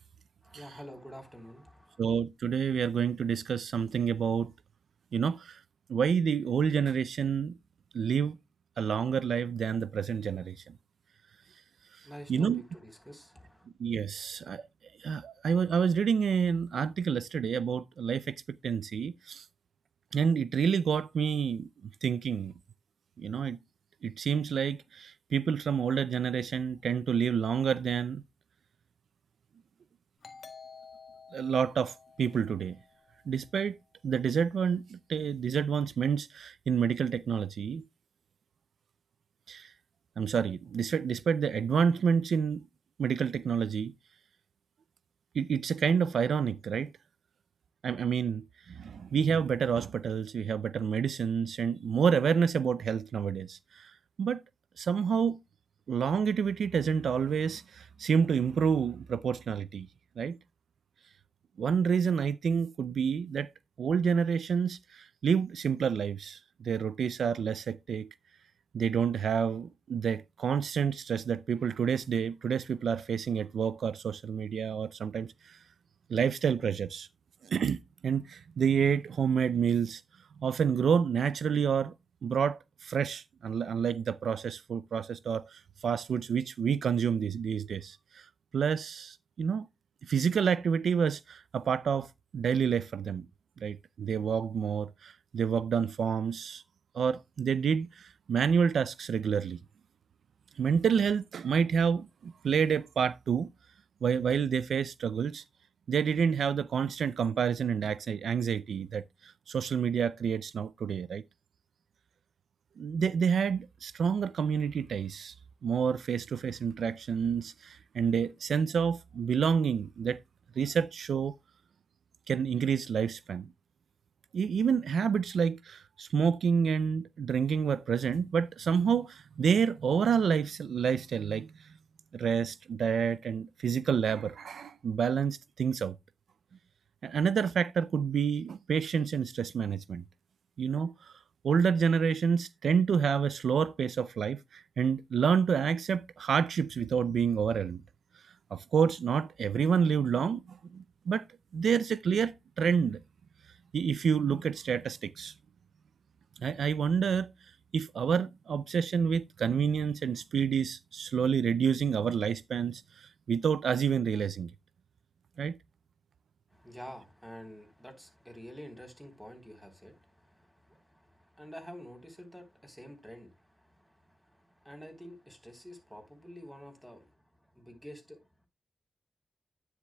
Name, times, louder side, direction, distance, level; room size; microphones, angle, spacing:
voice 1, 0.4-2.0 12.0-13.7 166.5-177.2 177.6-178.2, equal, 5° right, 3.6 m, -49 dB
voice 2, 2.0-4.5 5.1-5.6 5.9-7.5 7.9-8.4 8.8-10.6 12.3-12.6 13.8-14.6 15.0-18.3 18.6-19.5 20.1-21.7 22.0-22.5 23.2-23.6 24.0-28.2 31.3-32.8 33.3-33.8 34.0-37.8 39.5-39.7 40.2-42.6 43.0-43.9 45.3-46.9 47.8-53.9 54.2-54.4 54.8-55.4 55.9-59.9 60.2-60.4 61.6-63.5 63.8-68.1 68.7-75.6 76.1-77.1 77.4-80.0 80.4-81.9 82.2-88.3 88.5-89.7 90.0-92.1 92.3-93.3 93.6-96.6 96.9-99.6 100.6-103.5 104.0-105.4 105.9-111.2 112.8-115.3 115.6-120.2 120.6-121.3 122.3-123.5 124.3-131.5 132.1-136.0 137.0-140.0 140.6-141.1 141.4-147.8 148.5-151.3 151.5-153.0 153.7-155.3 156.4-157.3 157.7-164.5 165.4-165.6, right 7 dB, 85° right, 0.4 m, -29 dB
Doorbell, 30.2-33.6, left 5 dB, 60° left, 1.4 m, -52 dB
10.0 x 9.7 x 2.2 m
wide cardioid pair, 95°, 0 cm